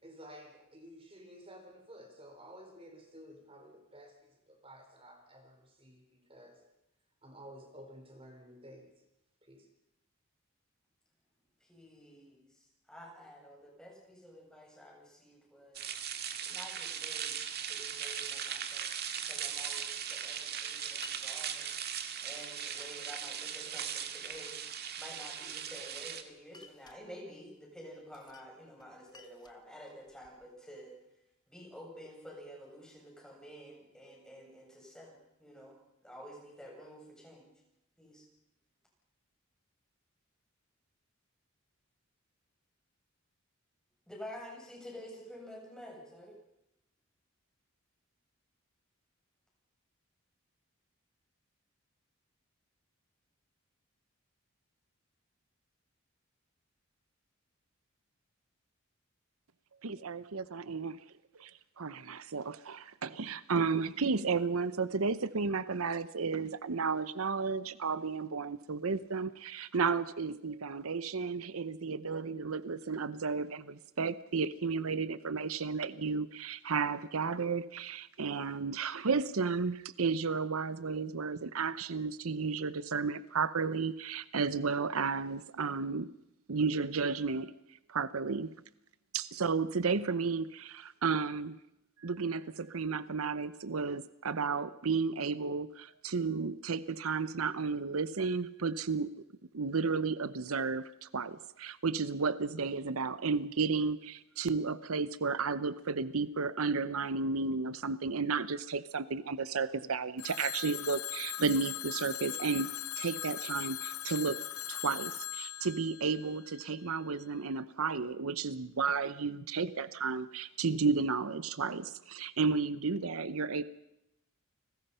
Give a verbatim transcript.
It's like you shooting yourself in the foot. So always being a student is probably the best piece of advice that I've ever received, because I'm always open to learning new things. Peace. Peace. I add on the best piece of advice I received was not just very, but it's very on myself, because I'm always forever changing and evolving. And the way that I might look at something today might not be the same way a few years from now. It may be, depending upon my, you know, my understanding of where I'm at at that time, but to be open for the evolution to come in and, and, and to settle, you know, always leave that room for change. Peace. Divine, how you see today's supreme mathematics, right? Peace, Earth. Yes, I am. Pardon myself. Um, peace, everyone. So today's supreme mathematics is knowledge, knowledge, all being born to wisdom. Knowledge is the foundation. It is the ability to look, listen, observe, and respect the accumulated information that you have gathered. And wisdom is your wise ways, words, and actions to use your discernment properly, as well as um, use your judgment properly. So today for me, um, looking at the supreme mathematics was about being able to take the time to not only listen, but to literally observe twice, which is what this day is about, and getting to a place where I look for the deeper underlining meaning of something and not just take something on the surface value, to actually look beneath the surface and take that time to look twice, to be able to take my wisdom and apply it, which is why you take that time to do the knowledge twice. And when you do that, you're able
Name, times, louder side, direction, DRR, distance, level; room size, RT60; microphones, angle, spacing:
voice 1, 0.0-6.6 7.2-8.9 9.4-9.7, equal, 25° right, 4 dB, 4.4 m, -53 dB
voice 2, 11.6-12.6 12.9-15.9 16.4-18.9 19.2-24.5 25.0-31.0 31.5-35.8 36.0-37.5 38.0-38.2 44.1-46.4, equal, 5° left, -2 dB, 7.6 m, -50 dB
sound 1, 15.7-26.2, right 8 dB, 50° right, 1.9 m, -39 dB
Glass, 21.0-21.2 22.4-22.9 23.8-24.5 25.3-26.0 26.5-27.1 28.1-28.5 28.8-30.5, left 2 dB, 20° left, 1.5 m, -56 dB
voice 3, 59.8-61.0 61.4-86.1 86.5-87.5 87.9-88.5 89.1-91.5 92.0-99.1 99.5-123.6, right 4 dB, 90° right, 15 dB, 0.8 m, -33 dB
Telephone, 110.2-117.0, left 14 dB, 90° left, 0.8 m, -40 dB
30.0 x 20.5 x 5.6 m, 0.84 s
head